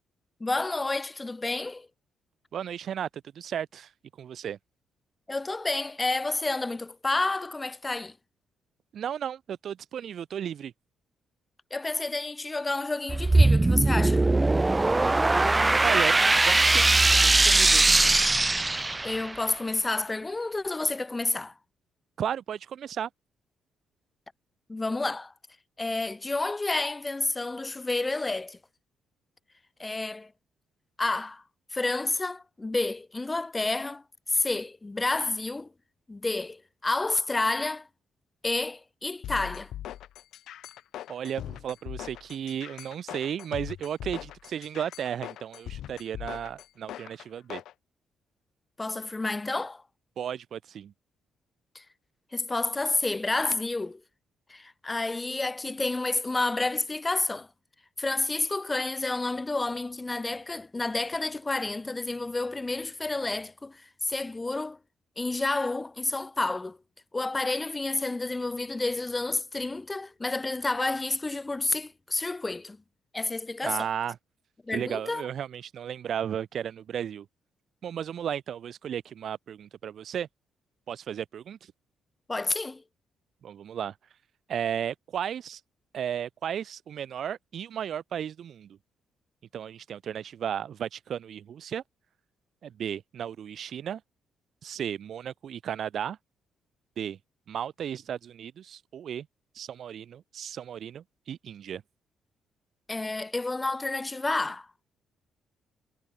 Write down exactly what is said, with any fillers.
Boa noite, tudo bem? Boa noite, Renata. Tudo certo? E com você? Eu tô bem. É, você anda muito ocupado? Como é que tá aí? Não, não. Eu tô disponível, tô livre. Eu pensei da gente jogar um joguinho de trivia, o que você acha? Olha, vamos sim. Tô disponível. Eu posso começar as perguntas ou você quer começar? Claro, pode começar. Vamos lá. É, de onde é a invenção do chuveiro elétrico? É, A. França. B. Inglaterra. C. Brasil. D. Austrália. E. Itália. Olha, vou falar pra você que eu não sei, mas eu acredito que seja Inglaterra, então eu chutaria na, na alternativa B. Posso afirmar então? Pode, pode sim. Resposta C. Brasil. Aí aqui tem uma, uma breve explicação. Francisco Canhes é o nome do homem que na década, na década de quarenta desenvolveu o primeiro chuveiro elétrico seguro em Jaú, em São Paulo. O aparelho vinha sendo desenvolvido desde os anos trinta, mas apresentava riscos de curto-circuito. Essa é a explicação. Ah, que legal. Pergunta? Eu realmente não lembrava que era no Brasil. Bom, mas vamos lá então. Eu vou escolher aqui uma pergunta pra você. Posso fazer a pergunta? Pode sim. Bom, vamos lá. É, quais, é, quais o menor e o maior país do mundo? Então a gente tem a alternativa A, Vaticano e Rússia, é B, Nauru e China, C, Mônaco e Canadá, D, Malta e Estados Unidos, ou E, São Maurino, São Maurino e Índia. É, eu vou na alternativa A.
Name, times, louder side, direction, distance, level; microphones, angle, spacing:
voice 1, 0.4-1.9 5.3-8.1 11.7-14.3 19.0-21.5 24.7-25.3 25.8-28.6 29.8-30.3 31.0-31.4 31.7-34.0 34.3-35.7 36.1-37.9 38.4-39.7 48.8-49.8 51.7-51.8 52.3-54.0 54.5-57.5 58.0-64.8 65.2-66.8 67.1-72.8 73.1-73.9 74.7-75.3 82.3-82.8 102.9-104.7, left 2 dB, 20° left, 0.7 m, -30 dB
voice 2, 2.5-3.1 3.3-3.9 4.2-4.6 8.9-10.7 15.8-16.9 17.2-17.9 22.2-23.1 41.1-47.6 50.2-50.9 73.6-74.2 74.7-77.3 77.8-80.3 80.9-81.6 83.4-83.9 84.5-85.6 85.9-88.8 89.5-91.8 92.6-94.0 94.6-96.2 97.0-97.2 97.5-99.3 99.5-101.8, right 9 dB, 60° right, 1.3 m, -34 dB
sound 1, 13.1-19.4, right 2 dB, 20° right, 0.5 m, -21 dB
sound 2, 39.2-47.7, left 12 dB, 80° left, 0.8 m, -40 dB
cardioid pair, 90°, 0 cm